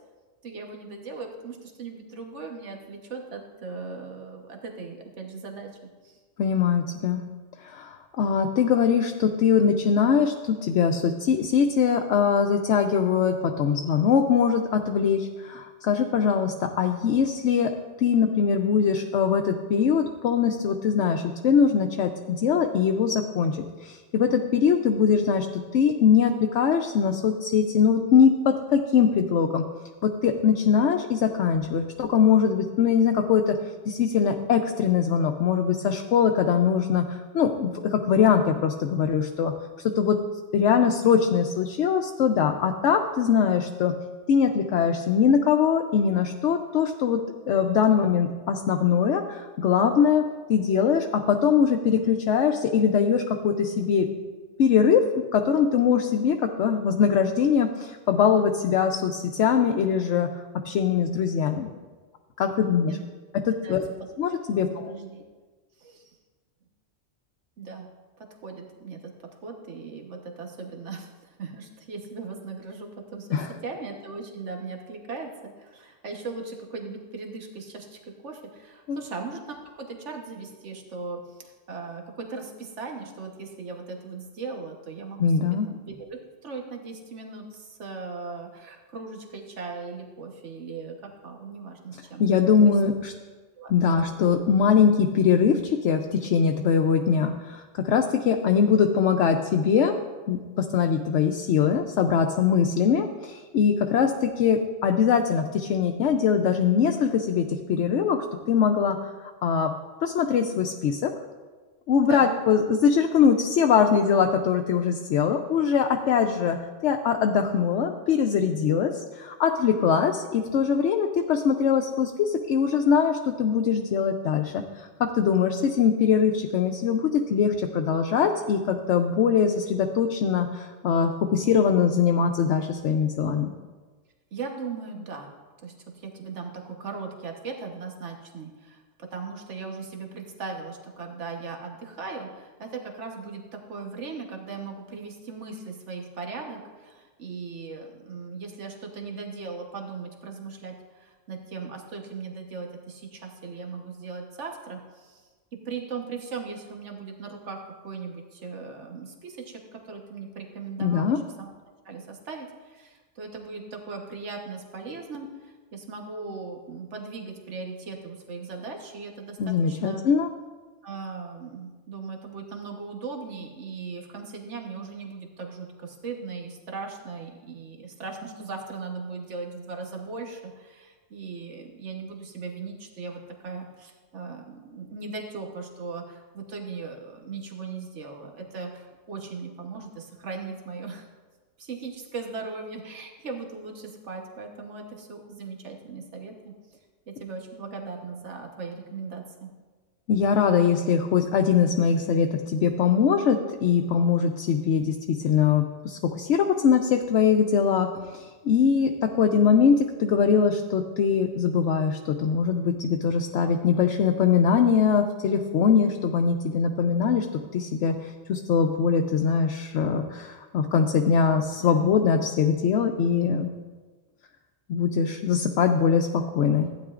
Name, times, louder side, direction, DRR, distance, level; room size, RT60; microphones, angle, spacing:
voice 1, 0.4-5.7 6.0-6.2 13.7-13.8 62.9-63.1 63.6-64.1 64.5-65.2 65.8-66.2 67.6-67.9 68.2-69.1 69.4-71.1 71.4-92.2 92.6-92.7 93.6-94.0 112.1-112.3 134.3-135.3 135.6-155.2 155.5-161.5 161.8-170.0 170.8-191.1 191.6-196.8 197.1-199.5 221.6-221.9, right 4 dB, 75° right, 2 dB, 1.4 m, -38 dB
voice 2, 6.4-7.2 7.6-17.7 18.0-29.6 30.0-33.6 33.9-40.2 40.5-43.9 44.3-47.2 47.5-50.2 50.5-54.1 54.6-61.7 62.4-63.0 63.3-63.8 64.2-65.0 73.3-73.5 78.9-79.0 85.2-85.7 92.2-93.1 93.7-100.0 100.3-109.0 109.4-109.7 110.0-111.1 111.9-116.6 116.8-133.5 160.8-161.2 169.4-170.3 200.1-217.3 217.5-223.5 224.7-226.7, left 7 dB, 75° left, 3 dB, 0.9 m, -22 dB
15.0 x 9.8 x 2.5 m, 1.4 s
omnidirectional pair, 1.2 m